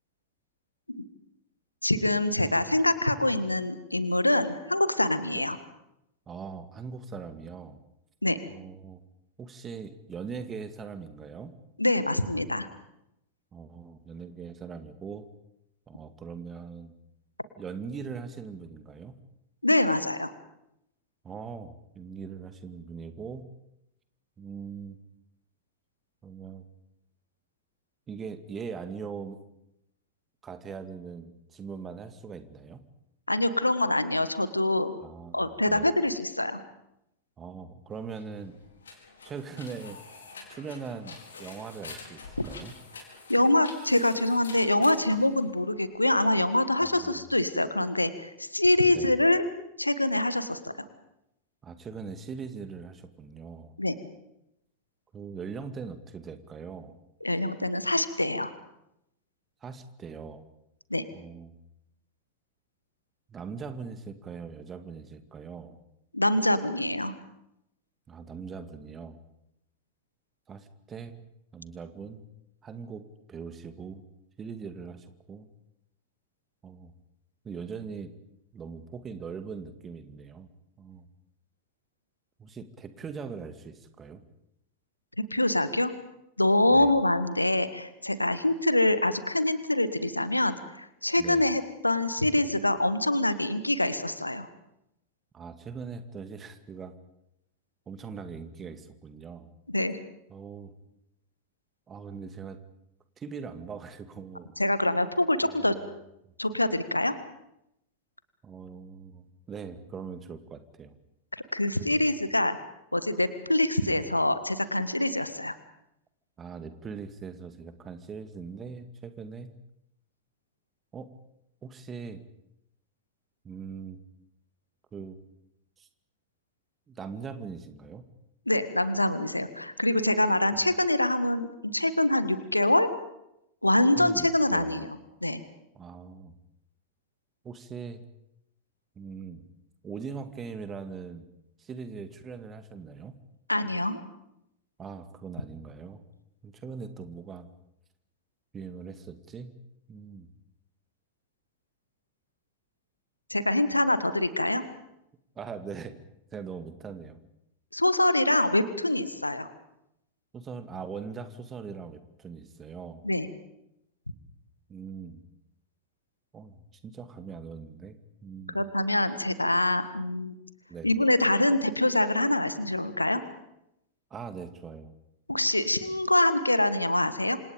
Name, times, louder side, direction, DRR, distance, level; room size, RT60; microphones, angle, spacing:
voice 1, 1.8-5.6 8.2-8.4 11.8-12.7 19.6-20.3 33.3-34.9 35.3-36.6 43.3-49.4 49.8-50.7 53.8-53.9 57.2-58.5 60.9-61.1 66.1-67.1 85.2-85.9 86.4-94.5 99.7-100.0 104.6-105.7 106.4-107.1 111.3-112.6 112.9-115.5 128.5-132.9 133.6-134.9 135.2-135.4 143.5-144.0 153.3-154.6 157.7-159.5 163.0-163.3 168.5-170.3 170.8-173.2 175.3-177.4, left 1 dB, 85° left, 14 dB, 1.6 m, -25 dB
voice 2, 6.3-7.8 8.5-9.0 9.4-11.5 13.5-15.3 15.9-16.9 17.6-19.2 21.2-23.5 24.4-25.0 26.2-26.6 28.1-29.4 30.4-32.8 35.0-35.9 37.4-38.6 39.2-40.0 40.5-42.7 46.8-47.3 48.9-49.1 51.6-53.7 55.1-56.9 59.6-60.4 61.1-61.6 63.3-65.8 68.1-69.2 70.5-71.2 71.5-72.2 72.6-74.1 74.4-75.5 76.6-76.9 77.4-78.1 78.5-80.5 80.8-81.1 82.4-84.2 86.7-86.9 91.2-91.5 95.3-97.0 97.9-99.5 100.3-100.7 101.9-102.6 103.2-104.5 105.4-105.9 106.2-106.3 108.4-110.9 116.4-119.5 120.9-121.1 121.6-122.2 123.4-124.0 124.9-125.2 125.8-125.9 126.9-128.1 130.5-130.7 134.0-134.9 135.7-136.3 137.4-138.0 139.0-139.5 139.8-141.3 141.6-143.2 144.8-146.0 146.4-147.5 148.5-149.5 149.9-150.3 155.4-156.0 156.3-157.2 160.3-163.0 164.7-165.2 166.3-168.0 168.2-168.6 170.7-170.9 174.1-174.9, right 5 dB, 20° right, 10 dB, 2.2 m, -41 dB
sound 1, 38.1-45.9, left 4 dB, 70° left, 4.7 m, -47 dB
28.5 x 26.5 x 5.2 m, 0.81 s
figure-of-eight pair, 90°, 0 cm